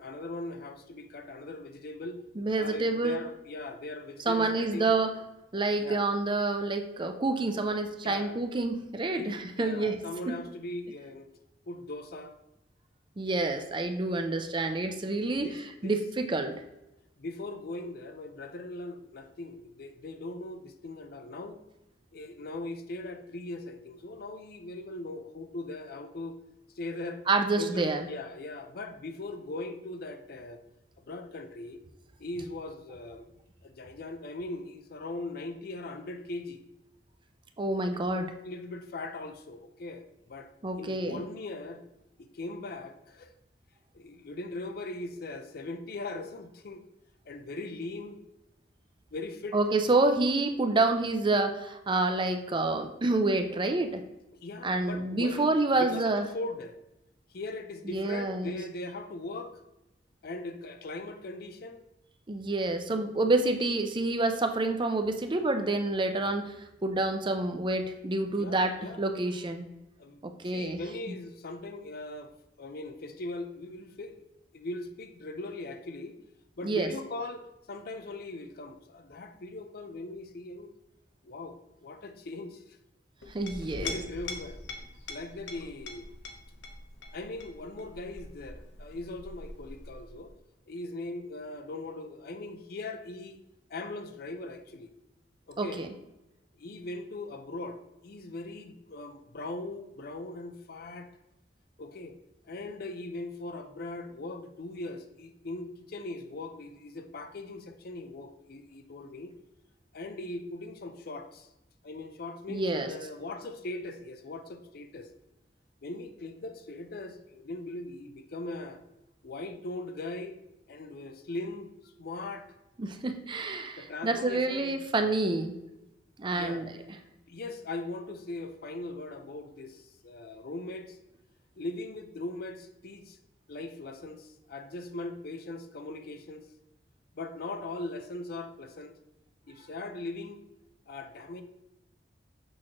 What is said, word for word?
another one has to be cut, another vegetable. Uh, if they Vegetable. are, yeah, they are vegetable Someone is cutting. the like Yeah, on the like uh, cooking. Someone is trying yeah, cooking, right? yeah. Yes. Someone has to be um, put dosa. Yes, I do understand. It's Be, really bef- difficult. Before going there, my brother-in-law nothing. They, they don't know this thing and all. Now, eh, now he stayed at three years, I think. So now he very well know how to there, how to stay there, Adjust everything. there. Yeah, yeah. But before going to that uh, abroad country, he was um, a giant. I mean, he's around ninety or hundred kg. Oh my God. Little bit fat also. Okay, but in one Okay. year he came back. You didn't remember he's uh, seventy or something, and very lean, very fit. Okay, so he put down his uh, uh, like uh, weight, right? Yeah, but And why? before he was Because of the uh, food. Here it is different. They yes, they have to work and c- climate condition. yes. So obesity. See, he was suffering from obesity, but then later on put down some weight due to Yeah, that yeah. location. Um, see, when Okay. is sometime, uh, f- I mean, festival, we will fi- we will speak regularly actually, but video Yes. call sometimes only will come. So that video call when we see him, wow, what a change! We didn't Yes. remember like that. He, I mean, one more guy is there. Uh, he's also my colleague also. His name uh, don't want to. I mean, here he ambulance driver actually. Okay, Okay. he went to abroad. He's very um, brown brown and fat. Okay, and he went for abroad, worked two years. He, in kitchen he's worked. He is a packaging section he worked, he, he told me. And he putting some shots. I mean, shots means uh, Yes. WhatsApp status. Yes, WhatsApp status. When we click that status, you didn't believe he become a white toned guy and uh, slim, smart. The That's really transformation. funny. Yeah. And Yes, I want to say a final word about this uh, roommates. Living with roommates teach life lessons, adjustment, patience, communications. But not all lessons are pleasant. If shared living uh, damage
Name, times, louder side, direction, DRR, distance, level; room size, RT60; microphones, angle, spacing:
voice 1, 0.0-2.2 2.6-4.9 5.8-6.1 8.0-8.4 9.1-11.3 11.7-12.4 15.4-16.0 17.2-21.6 22.1-26.4 26.8-27.2 27.6-30.6 31.1-31.8 32.2-33.2 33.6-36.6 38.4-40.5 40.8-41.8 42.2-43.3 43.9-46.8 47.3-48.2 49.1-49.6 54.4-56.8 57.3-59.6 60.2-61.8 68.4-69.0 70.0-74.2 74.5-76.2 76.6-80.7 81.2-82.6 83.8-84.6 85.1-86.1 87.1-90.3 90.7-93.4 93.7-94.9 95.5-95.8 96.6-101.1 101.8-102.2 102.4-109.3 109.9-111.5 111.8-115.1 115.8-118.8 119.2-120.4 120.7-122.5 123.8-124.8 126.3-126.7 127.3-131.0 131.6-133.2 133.5-136.4 137.1-138.9 139.5-140.4 140.9-141.4, left 2 dB, 55° left, 8 dB, 0.6 m, -40 dB
voice 2, 2.4-3.2 4.3-5.1 5.5-10.0 10.3-10.4 13.2-15.5 15.8-16.6 27.3-28.1 37.6-38.3 40.6-41.2 49.5-54.0 54.6-56.2 57.9-58.6 62.3-66.5 66.8-69.7 70.2-70.8 71.1-71.2 76.6-76.9 83.3-83.9 95.6-95.9 112.5-112.9 122.8-125.6 126.2-126.8, right 2 dB, 25° right, 7 dB, 0.5 m, -28 dB
Chink clink, 83.2-90.3, left 3 dB, 85° left, 0.9 m, -43 dB
6.3 x 6.1 x 3.0 m, 0.93 s
head